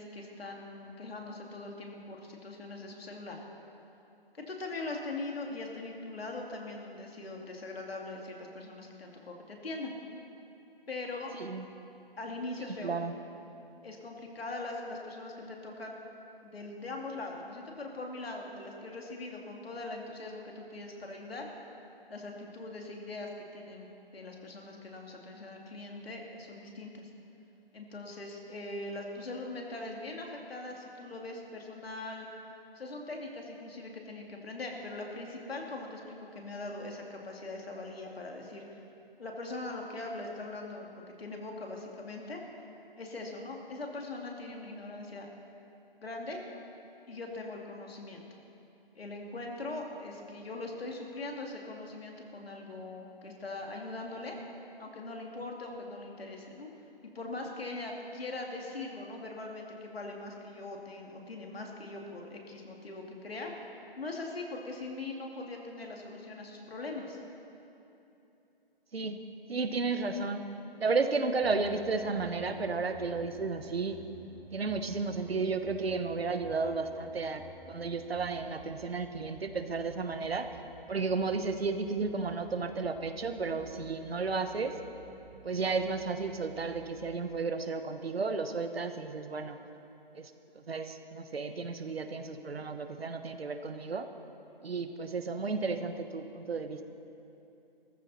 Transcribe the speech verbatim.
que están quejándose todo el tiempo por situaciones de su celular, que tú también lo has tenido y has tenido tu lado también donde ha sido desagradable a ciertas personas que te han tocado que te atiendan, pero sí, al inicio es feo, claro. Es complicada las, las personas que te tocan de, de ambos lados, ¿no es cierto? Pero por mi lado, de las que he recibido con todo el entusiasmo que tú tienes para ayudar, las actitudes e ideas que tienen de las personas que damos atención al cliente son distintas. Entonces, eh, la, tu salud mental es bien afectada si tú lo ves personal. O sea, son técnicas inclusive que tienen que aprender, pero la principal, como te explico, que me ha dado esa capacidad, esa valía para decir, la persona lo que habla está hablando porque tiene boca básicamente, es eso, ¿no? Esa persona tiene una ignorancia grande y yo tengo el conocimiento. El encuentro es que yo lo estoy supliendo ese conocimiento con algo que está ayudándole, aunque no le importe, aunque no le interese, ¿no? Y por más que ella quiera decirlo, ¿no? Verbalmente que vale más que yo o, ten, o tiene más que yo por X motivo que crea, no es así, porque sin mí no podría tener la solución a sus problemas. Sí, sí, tienes razón. La verdad es que nunca lo había visto de esa manera, pero ahora que lo dices así, tiene muchísimo sentido. Yo creo que me hubiera ayudado bastante a, cuando yo estaba en atención al cliente, pensar de esa manera, porque como dices, sí es difícil como no tomártelo a pecho, pero si no lo haces, pues ya es más fácil soltar, de que si alguien fue grosero contigo, lo sueltas y dices, bueno, es, o sea, es, no sé, tiene su vida, tiene sus problemas, lo que sea, no tiene que ver conmigo. Y pues eso, muy interesante tu punto de vista.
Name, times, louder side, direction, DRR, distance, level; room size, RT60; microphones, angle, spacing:
voice 1, 0.0-3.4 4.5-9.9 10.9-11.3 12.2-12.9 13.8-15.9 16.4-21.5 22.1-27.1 27.7-32.3 32.7-38.8 39.2-40.9 41.2-42.4 43.0-45.3 46.0-46.4 47.1-48.2 48.9-54.4 54.8-56.7 57.1-63.5 64.0-67.2, left 2 dB, 80° left, 0 dB, 2.7 m, -41 dB
voice 2, 12.8-13.1 68.9-69.2 69.5-70.5 70.8-74.0 74.5-77.4 77.7-80.5 80.9-84.7 85.4-89.6 90.1-90.3 90.7-94.1 94.6-96.9, right 4 dB, 85° right, 8 dB, 1.2 m, -33 dB
sound 1, 71.4-87.0, right 2 dB, 5° right, 0.8 m, -53 dB
17.0 x 14.0 x 4.3 m, 2.9 s
figure-of-eight pair, 150°, 30 cm